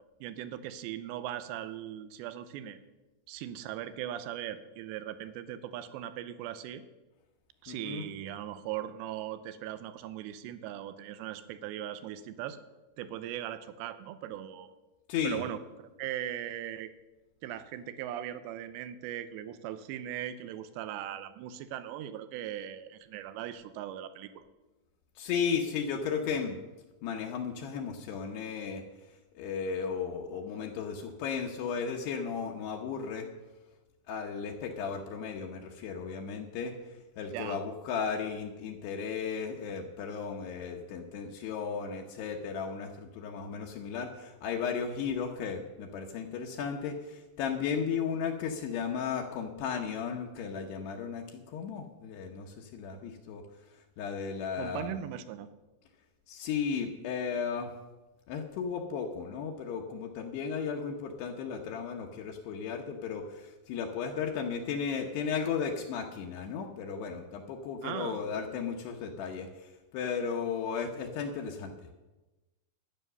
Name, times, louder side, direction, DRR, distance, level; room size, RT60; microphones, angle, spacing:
voice 1, 0.2-2.8 3.3-6.8 7.6-12.6 13.0-14.7 15.2-15.6 16.0-16.9 17.4-24.5 37.3-37.6 54.6-55.5 67.8-68.2, right 11 dB, 85° right, 12 dB, 2.9 m, -39 dB
voice 2, 7.7-8.1 15.1-15.4 25.2-26.6 27.0-28.8 29.4-33.3 34.1-36.7 37.2-53.4 54.0-55.0 56.3-57.7 58.3-71.7, left 6 dB, 75° left, 1 dB, 2.9 m, -35 dB
12.5 x 10.0 x 6.7 m, 1.1 s
omnidirectional pair, 5.2 m